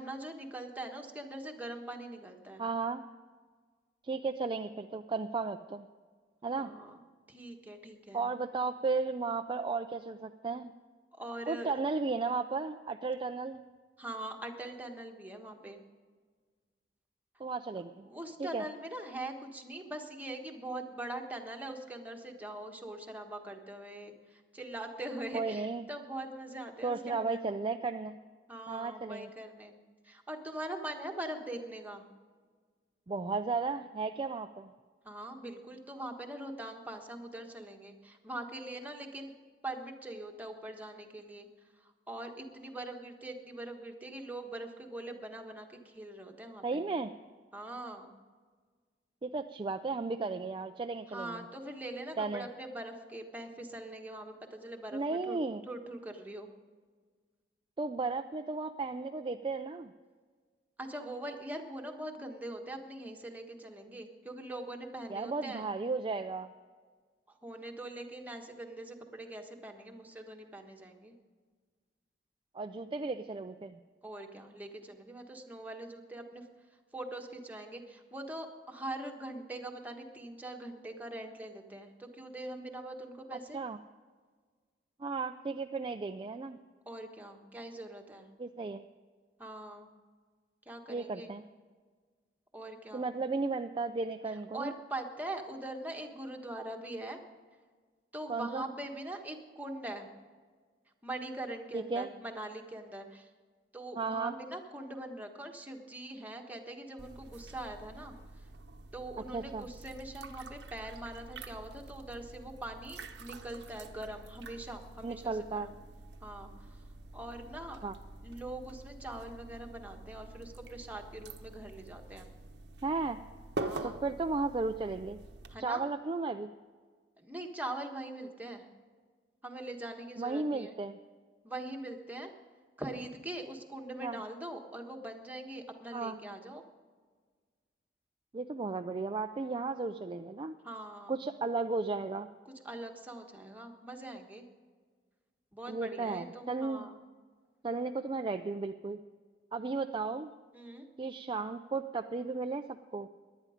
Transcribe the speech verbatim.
अपना जो निकलता है ना उसके अंदर से गर्म पानी निकलता है। हाँ हाँ, ठीक है चलेंगे फिर तो, कंफर्म है अब तो, है ना। हाँ ठीक है ठीक है। और बताओ फिर वहां पर और क्या चल सकते हैं। और कोई टनल भी है ना वहां पर, अटल टनल। हाँ अटल टनल भी है वहां पे। तो वहां चलेंगे। उस ठीक है। टनल में ना है कुछ नहीं, बस ये है कि बहुत बड़ा टनल है, उसके अंदर से जाओ शोर शराबा करते हुए, चिल्लाते हुए कोई नहीं, तो बहुत मजे आते हैं शोर उसके शराबा ही अंदर। चल रहे करने। हाँ हाँ हाँ वही चलेंगे। करने। और तुम्हारा मन है बर्फ देखने का? बहुत ज्यादा है क्या वहां पर। हाँ बिल्कुल, तो वहां पे ना रोहतांग पास है, हम उधर चलेंगे। वहां के लिए ना लेकिन परमिट चाहिए होता है ऊपर जाने के लिए। और इतनी बर्फ गिरती है, इतनी बर्फ गिरती है कि लोग बर्फ के गोले बना बना के खेल रहे होते हैं वहां सही पे। में। हाँ। ये तो अच्छी बात है, हम भी करेंगे यार, चलेंगे हाँ चलेंगे। तो फिर ले लेना डन कपड़े है। अपने बर्फ के, पैर फिसलने के, वहां पे पता चले बर्फ में ठुर नहीं, ठुर ठुर कर रही हो। तो बर्फ में तो वहां पहनने को देते हैं ना। अच्छा वो वाले यार, वो ना बहुत गंदे होते हैं, अपने यहीं से लेके चलेंगे क्योंकि लोगों ने पहने यार बहुत होते हैं। भारी हो जाएगा। होने दो, लेकिन ऐसे गंदे से कपड़े कैसे पहनेंगे, मुझसे तो नहीं पहने जाएंगे। और जूते भी लेके चलोगे फिर। और क्या लेके चलूंगी, मैं तो स्नो वाले जूते अपने फोटोज खिंचवाएंगे। वो तो हर घंटे का पता नहीं तीन चार घंटे का रेंट ले लेते हैं, तो क्यों दे हम बिना बात उनको पैसे। अच्छा। हाँ ठीक है, फिर नहीं देंगे, है ना। और क्या, क्या ही जरूरत है। ये सही है। हाँ क्या ये करेंगे। करते हैं। और क्या। कोई मतलब ही नहीं बनता देने का इनको और ना। पता है उधर ना एक गुरुद्वारा भी है, तो कौन सा। वहां पे भी ना एक कुंड है, मणिकरण के ठीक है। अंदर, मनाली के अंदर। तो हाँ वहां हाँ। पे ना कुंड बन रखा है, और शिव जी है, कहते हैं कि जब उनको गुस्सा आया था ना, तो अच्छा उन्होंने अच्छा। गुस्से में शायद वहां पे पैर मारा था, क्या हुआ था, तो उधर से वो पानी निकलता है गरम, हमेशा हमेशा से निकलता है। गरम। हाँ। और ना अच्छा। लोग उसमें चावल वगैरह बनाते हैं और फिर उसको प्रसाद के रूप में घर ले जाते हैं। है। तो हाँ। फिर तो वहां जरूर चलेंगे। है ना। चावल रख लूं मैं भी। नहीं चावल वहीं मिलते हैं, हमें ले जाने की वहीं जरूरत नहीं है। मिलते हैं। वहीं मिलते हैं, खरीद के उस कुंड में अच्छा। डाल दो और वो बन जाएंगे, अपना हाँ, लेके आ जाओ। ये तो बहुत बढ़िया बात है, यहाँ जरूर चलेंगे ना। हाँ कुछ अलग हो जाएगा। कुछ अलग सा हो जाएगा, मजे आएंगे। बहुत ये तो बढ़िया है ये है तो, चल। हाँ। चलने को तो मैं रेडी हूँ बिल्कुल। अब ये बताओ हम्म। कि शाम को टपरी पे मिले सबको।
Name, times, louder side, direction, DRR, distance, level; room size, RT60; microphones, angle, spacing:
voice 1, 0.0-2.6 6.5-7.0 7.3-8.2 11.1-11.7 14.0-15.8 18.1-27.5 28.5-29.7 30.0-32.0 35.0-39.3 39.6-41.5 41.8-46.9 47.5-48.1 51.1-55.4 55.6-56.5 60.8-65.7 67.4-71.1 74.0-76.4 76.9-83.6 86.9-88.3 89.4-89.9 90.7-91.3 92.5-93.1 94.5-97.2 98.1-100.1 101.0-103.3 103.7-108.5 108.9-115.7 116.2-116.8 117.1-117.8 118.2-122.3 123.6-124.0 125.5-125.8 127.2-128.6 129.4-130.8 131.4-132.3 132.8-136.6 140.6-141.2 142.4-144.5 145.5-147.0 150.5-150.9, right 1 dB, 10° right, 2 dB, 1.4 m, -42 dB
voice 2, 2.6-3.0 4.0-5.8 6.4-6.7 8.1-10.7 11.5-13.6 17.4-18.1 18.4-18.6 25.3-25.8 26.8-28.2 28.7-29.3 33.1-34.7 46.6-47.1 49.2-51.4 52.2-52.4 54.9-55.6 57.8-59.9 65.1-66.5 72.5-73.8 83.5-83.8 85.0-86.6 88.4-88.8 90.9-91.4 92.9-94.7 98.3-98.7 101.7-102.1 104.0-104.4 109.3-109.6 115.0-115.7 117.8-117.9 122.8-123.2 123.8-125.2 125.6-126.5 130.2-131.0 134.0-134.2 135.9-136.2 138.3-140.5 141.1-142.3 145.7-146.9 147.6-149.0 149.5-150.3 151.0-153.1, right 4 dB, 30° right, 7 dB, 0.4 m, -34 dB
sound 1, 107.0-125.6, right 2 dB, 75° right, 0.9 m, -46 dB
18.0 x 11.5 x 5.0 m, 1.5 s
head